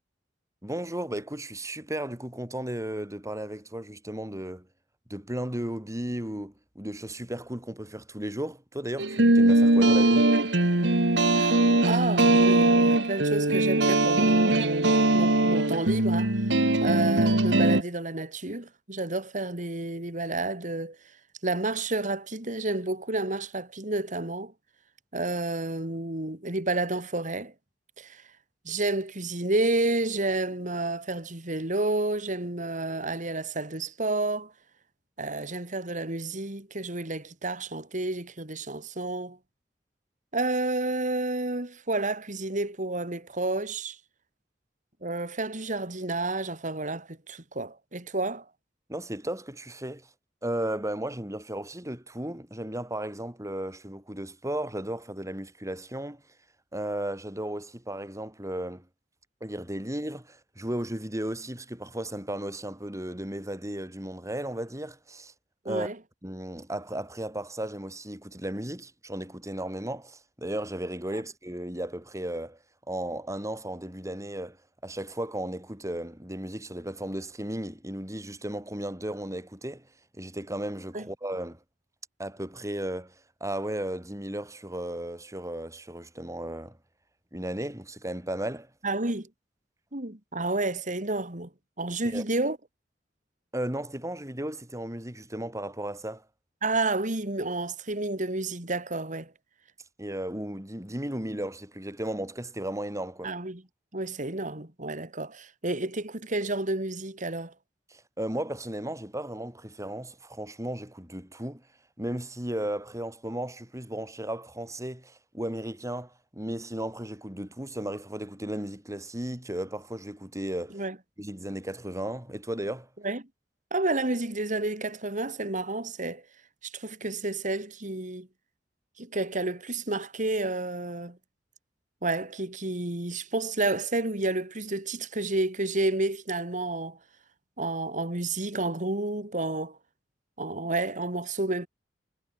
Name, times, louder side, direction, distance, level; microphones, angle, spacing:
voice 1, 0.6-4.7 5.1-10.3 48.9-50.1 50.4-56.2 56.7-58.8 59.4-65.3 65.6-65.9 66.2-72.6 72.9-74.6 74.8-79.9 80.2-81.6 82.2-83.2 83.4-86.8 87.3-88.7 92.0-92.2 93.5-96.2 100.0-103.3 107.9-111.6 112.0-120.8 121.2-122.9, right 1 dB, 20° right, 7.0 m, -35 dB
sound 1, 9.0-17.8, right 2 dB, 80° right, 2.6 m, -21 dB
voice 2, 11.3-16.3 16.8-21.0 21.4-24.5 25.1-27.5 28.0-28.2 28.6-34.5 35.2-39.4 40.3-44.0 45.0-48.4 65.6-66.0 71.1-71.2 80.9-81.1 88.8-89.3 89.9-91.5 91.8-92.6 96.6-99.3 103.2-103.6 103.9-107.5 120.7-121.0 123.0-123.3 123.7-126.2 126.6-128.3 129.0-131.2 132.0-137.0 137.6-139.8 140.4-141.7, right 2 dB, 45° right, 3.4 m, -30 dB
head